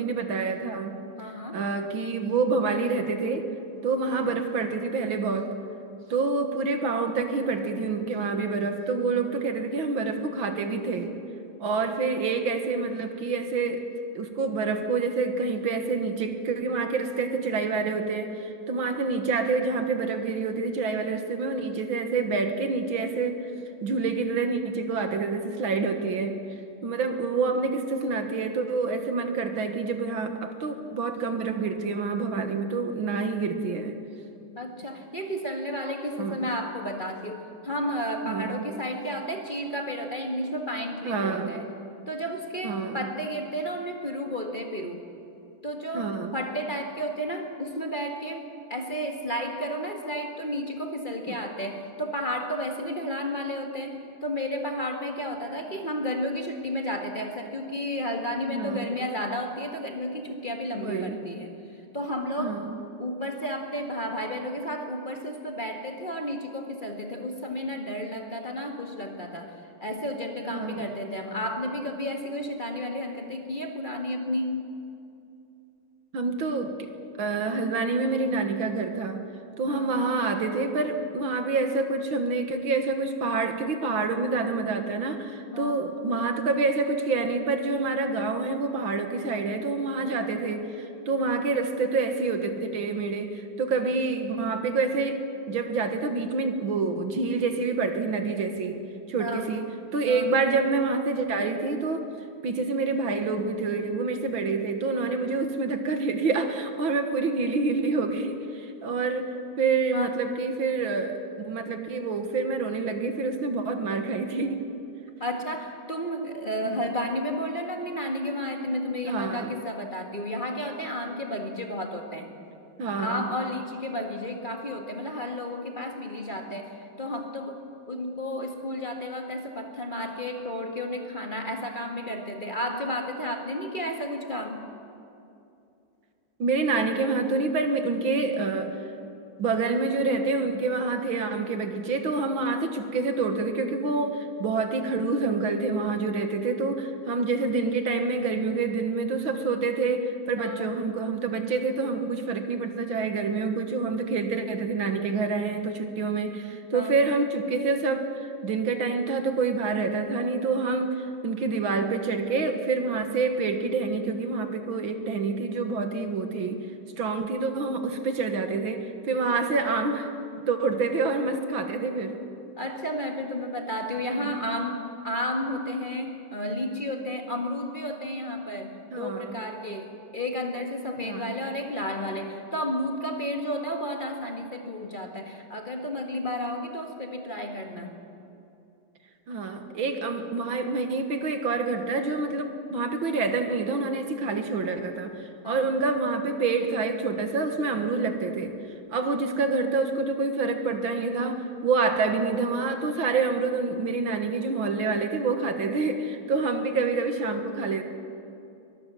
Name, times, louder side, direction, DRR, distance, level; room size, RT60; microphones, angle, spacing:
voice 1, 0.0-1.0 1.5-3.5 3.8-5.5 6.1-11.1 11.6-13.8 14.1-23.5 23.8-26.4 26.8-34.0 36.2-36.5 38.2-38.6 41.0-41.5 42.6-43.1 45.9-46.3 51.3-51.4 58.5-58.9 60.8-61.2 62.4-62.8 70.5-70.9 76.1-76.9 77.2-79.2 79.6-98.8 99.1-102.1 102.4-114.6 116.6-116.9 119.0-119.5 122.8-123.3 136.4-138.8 139.4-166.6 167.0-172.2 174.0-174.4 178.9-179.4 181.0-181.3 189.3-198.5 198.9-207.8, right 4 dB, 75° right, 6 dB, 2.3 m, -27 dB
voice 2, 1.2-1.6 34.6-41.7 42.1-45.0 45.6-61.5 61.9-62.7 63.0-69.5 69.8-74.6 79.7-79.9 85.5-85.8 99.2-99.5 100.1-100.3 109.9-110.1 115.2-122.3 123.0-127.6 127.9-134.6 150.4-150.7 156.7-157.0 172.6-187.9 195.4-195.7, equal, 25° left, 2 dB, 2.0 m, -32 dB
23.0 x 21.5 x 7.0 m, 2.6 s
omnidirectional pair, 2.2 m